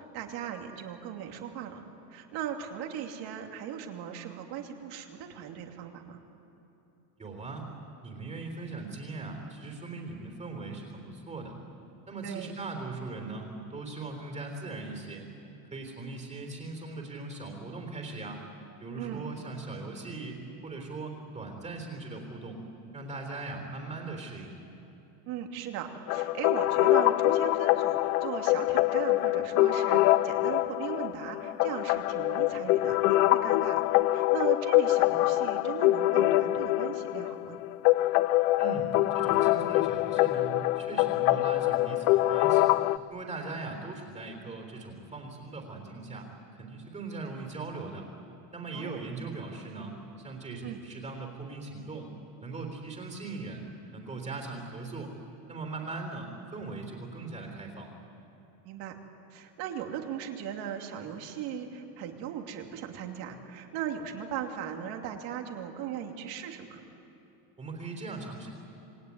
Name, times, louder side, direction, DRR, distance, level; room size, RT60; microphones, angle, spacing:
voice 1, 0.0-1.8 2.1-6.2 12.2-12.5 19.0-19.3 25.3-33.8 34.1-37.6 48.7-49.0 50.6-50.8 58.6-58.9 59.3-66.8, right 9 dB, 50° right, 3 dB, 2.9 m, -38 dB
voice 2, 7.2-7.7 8.0-11.6 12.1-15.3 15.7-18.5 18.8-22.6 22.9-24.6 38.6-42.7 43.1-48.1 48.5-52.1 52.4-53.6 53.9-55.1 55.5-57.9 67.6-68.5, right 3 dB, 15° right, 2 dB, 3.6 m, -39 dB
sound 1, 26.1-43.0, left 17 dB, 80° left, 0.7 m, -25 dB
27.0 x 22.5 x 9.7 m, 2.9 s
cardioid pair, 175°, 46 cm